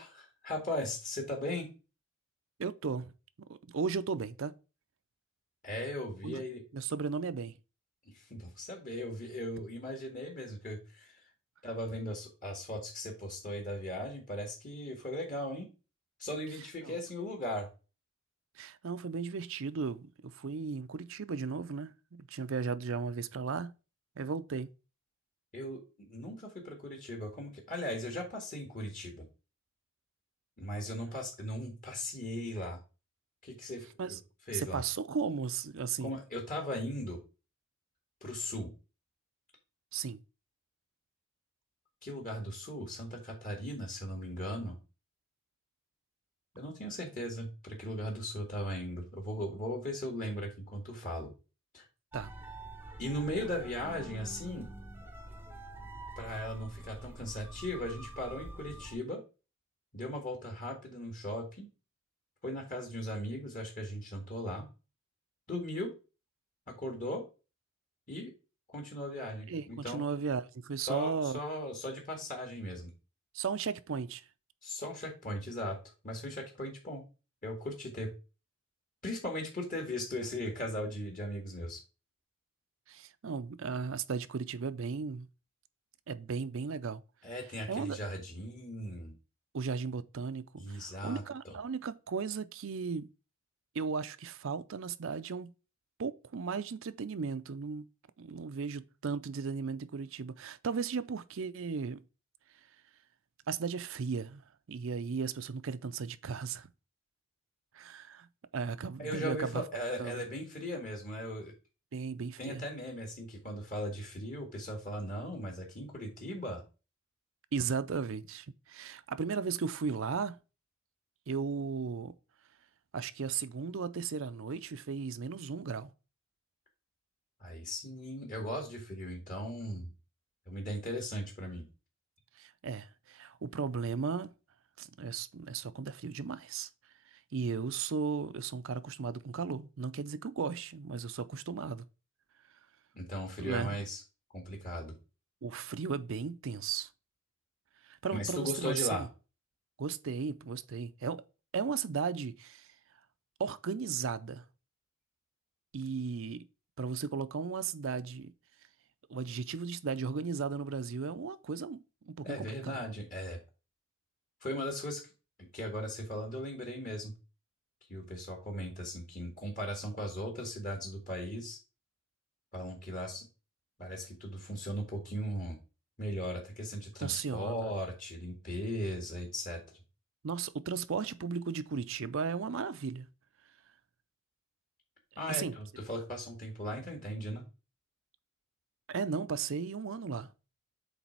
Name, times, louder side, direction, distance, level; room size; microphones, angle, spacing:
voice 1, 0.0-1.7 5.6-6.6 8.1-11.2 11.6-15.7 16.2-17.7 25.5-29.2 30.6-32.8 33.4-34.2 34.5-34.8 36.0-37.2 38.2-38.7 42.0-44.8 46.5-51.3 51.7-51.8 53.0-54.7 56.2-59.2 59.9-61.7 62.4-64.7 65.5-65.9 66.7-67.2 68.1-68.3 68.7-70.0 70.9-72.9 74.6-77.0 77.4-78.1 79.0-81.8 87.2-89.1 90.6-91.6 109.0-111.5 112.4-116.6 127.4-129.9 130.5-131.6 142.9-144.0 144.3-144.9 148.1-149.1 162.2-163.4 164.4-165.0 165.5-167.1 167.9-171.6 172.5-173.3 173.8-175.6 176.0-179.8 185.2-187.4, equal, 40° left, 1.8 m, -38 dB
voice 2, 2.6-3.1 3.5-4.5 6.2-6.4 6.7-7.5 16.8-17.0 18.6-23.8 24.2-24.7 34.0-34.2 34.5-36.1 39.9-40.2 52.1-52.3 69.5-71.4 73.3-74.2 82.9-85.3 86.1-87.0 87.7-88.0 89.5-93.1 93.7-95.5 96.0-97.8 98.2-102.0 103.5-104.4 104.7-106.7 107.7-108.3 108.5-109.6 110.0-110.2 111.9-112.6 117.5-120.4 121.3-122.1 122.9-125.9 132.4-134.3 134.8-136.7 137.1-141.8 143.4-143.8 145.4-146.9 147.8-149.1 149.8-151.2 151.5-152.7 153.4-154.4 155.7-156.5 156.8-158.3 159.1-162.8 177.0-177.7 180.2-183.1 185.3-185.5 188.9-190.3, right 5 dB, 70° right, 0.5 m, -36 dB
sound 1, 52.1-59.0, right 2 dB, 10° right, 0.7 m, -46 dB
8.2 x 3.4 x 4.5 m
head